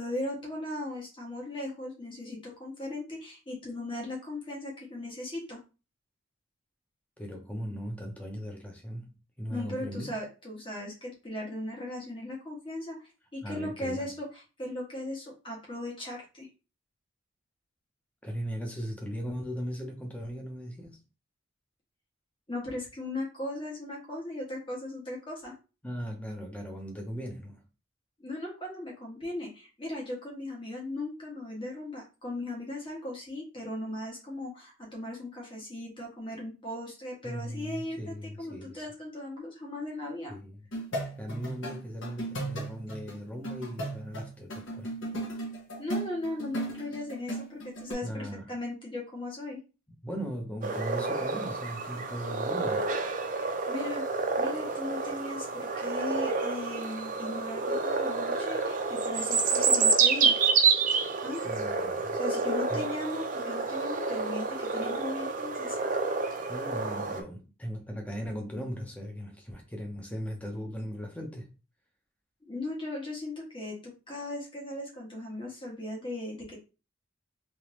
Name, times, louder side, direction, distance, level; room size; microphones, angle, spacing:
voice 1, 0.0-5.6 9.5-13.0 13.3-14.3 14.6-16.5 22.5-25.5 28.2-40.4 45.8-49.6 53.3-54.0 54.4-60.4 61.2-61.4 62.1-65.8 72.5-76.6, left 1 dB, 25° left, 1.5 m, -37 dB
voice 2, 7.2-10.1 13.4-14.1 18.2-21.0 25.8-27.6 37.2-38.8 40.3-40.6 41.2-44.9 48.0-48.5 50.0-52.9 61.4-62.2 62.7-62.9 66.5-71.5, equal, 5° left, 0.8 m, -38 dB
sound 1, 40.7-47.9, right 1 dB, 65° left, 1.2 m, -36 dB
sound 2, 50.6-67.2, right 4 dB, 40° right, 0.6 m, -28 dB
3.4 x 3.0 x 3.1 m
head